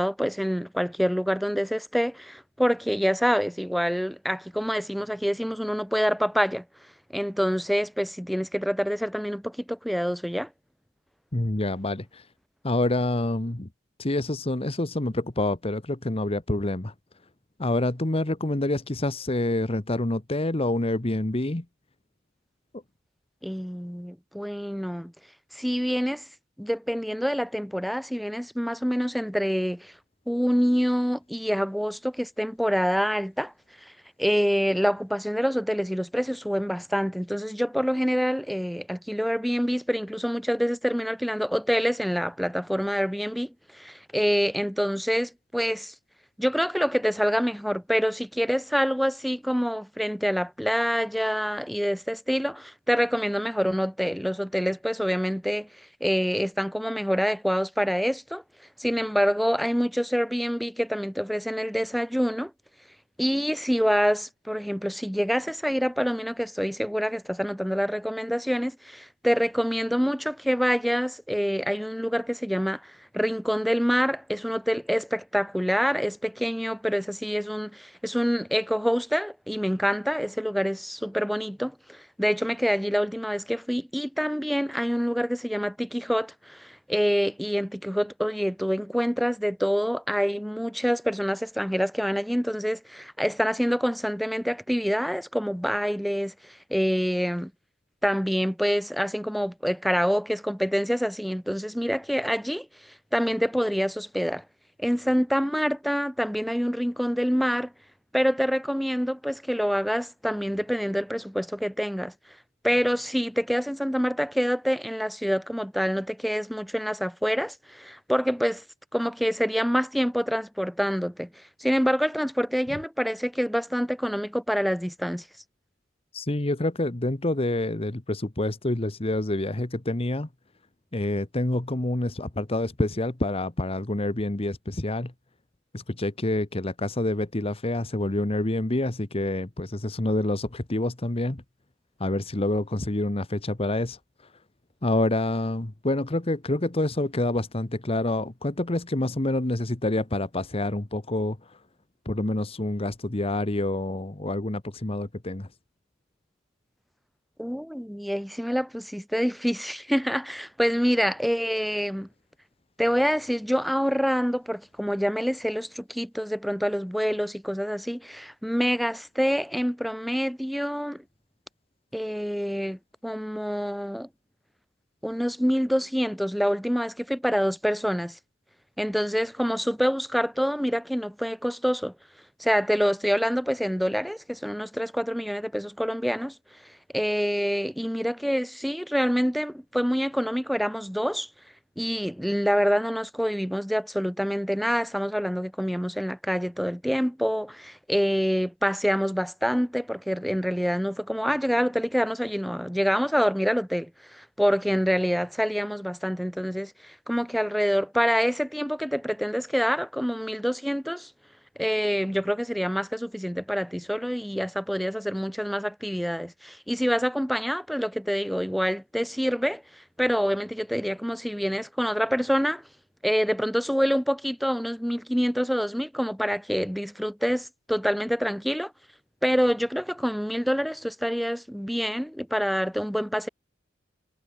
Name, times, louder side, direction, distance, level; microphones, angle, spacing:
voice 1, 0.0-6.6 7.1-10.5 23.4-25.1 25.5-26.2 26.6-29.9 30.3-33.5 34.2-45.9 46.4-55.7 56.0-58.4 58.8-62.5 63.2-97.5 98.0-102.7 103.1-104.4 104.8-107.7 108.1-112.1 112.6-118.6 118.9-121.3 121.6-125.2 157.4-162.1 162.8-171.0 171.9-174.1 175.0-178.2 178.8-181.9 182.4-186.3 186.9-191.3 191.8-211.1 211.6-219.6 220.0-222.6 223.0-228.7 229.2-233.3, equal, ahead, 2.1 m, -26 dB
voice 2, 11.3-12.3 12.6-13.7 14.0-16.9 17.6-21.6 22.7-22.8 126.1-130.3 130.9-135.1 135.7-141.4 142.0-144.0 144.8-151.6 152.0-155.5, left 1 dB, 30° left, 1.2 m, -27 dB
head